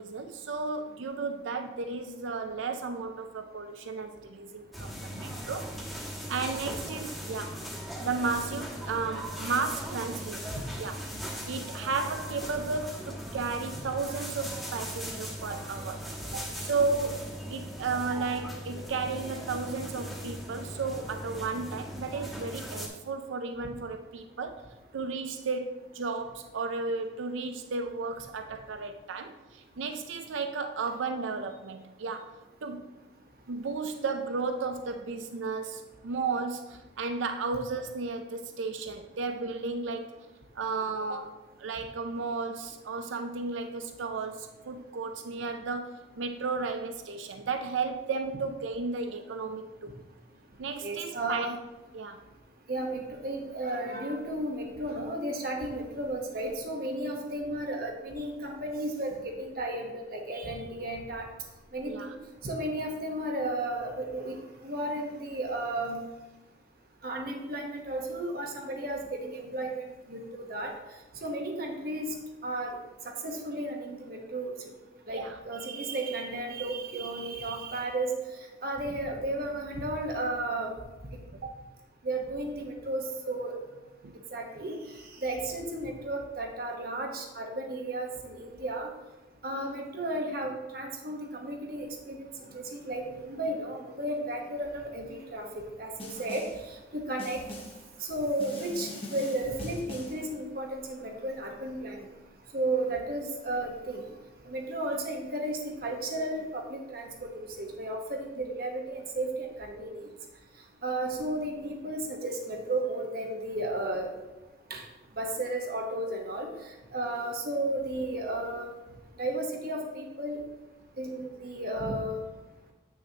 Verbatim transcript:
diesel. So due to that, there is uh, less amount of uh, pollution as releasing from the metro. And next is yeah, the massive um, mass transmitter. Yeah, it have a capable to carry thousands of passengers per hour. So it uh, like it carrying a thousands of people. So at a one time, that is very helpful for even for a people to reach their jobs or uh, to reach their works at a correct time. Next is like a urban development. Yeah, to boost the growth of the business, malls, and the houses near the station. They are building like uh, like a malls or something like a stalls, food courts near the metro railway station. That help them to gain the economic too. Next Yes. is Uh, pan- yeah. Yeah, metro, in, uh, due to metro, no, they're starting metro works, right? So many of them are, uh, many companies were getting tied with like L and T and Ta- many Yeah, things. So many of them are, uh, who who are in the um, unemployment also, or somebody else getting employment due to that. So many countries are successfully running the metro, ci- like yeah, uh, cities like London, Tokyo, New York, Paris. Uh, they they were and all. Uh, they are doing the metros so exactly. The extensive network that are large urban areas in India, uh, metro will have transformed the community experience in cities like Mumbai, no? Mumbai and Bangalore are not heavy traffic, as you said, to connect. So, which will reflect increased importance in metro and urban planning. So that is a thing. Metro also encourage the cultural public transport usage by offering the reliability and safety and convenience. Uh, so the people suggest metro more than the uh, buses, autos, and all. Uh, so the uh, diversity of people in the uh,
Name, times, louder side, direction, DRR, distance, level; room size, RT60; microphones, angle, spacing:
voice 1, 0.0-5.7 6.1-7.5 8.0-11.0 11.5-16.0 16.3-24.6 24.9-32.4 32.6-32.9 33.5-40.1 40.6-49.9 50.6-51.5 51.9-52.2 61.9-62.1 75.1-75.4 81.4-81.5 84.0-84.2, right 4 dB, 85° right, 7 dB, 0.4 m, -34 dB
sound 1, 4.7-22.9, equal, ahead, 1.2 m, -39 dB
voice 2, 50.8-51.6 52.7-61.3 61.7-62.1 62.4-64.4 64.6-66.0 67.0-69.8 70.1-70.8 71.2-72.1 72.4-72.8 73.2-74.5 75.1-78.1 78.6-80.7 82.0-83.5 84.3-84.8 85.2-88.9 89.4-92.3 92.5-96.5 96.9-97.4 98.1-102.1 102.5-104.1 104.4-110.1 110.8-114.1 114.7-114.8 115.2-116.5 116.9-118.7 119.2-120.4 121.0-122.2, right 1 dB, 50° right, 1 dB, 1.1 m, -33 dB
Snare drum, 96.0-96.7 97.2-97.9 98.4-100.3, left 2 dB, 30° left, 1.0 m, -43 dB
8.6 x 6.3 x 2.8 m, 1.1 s
head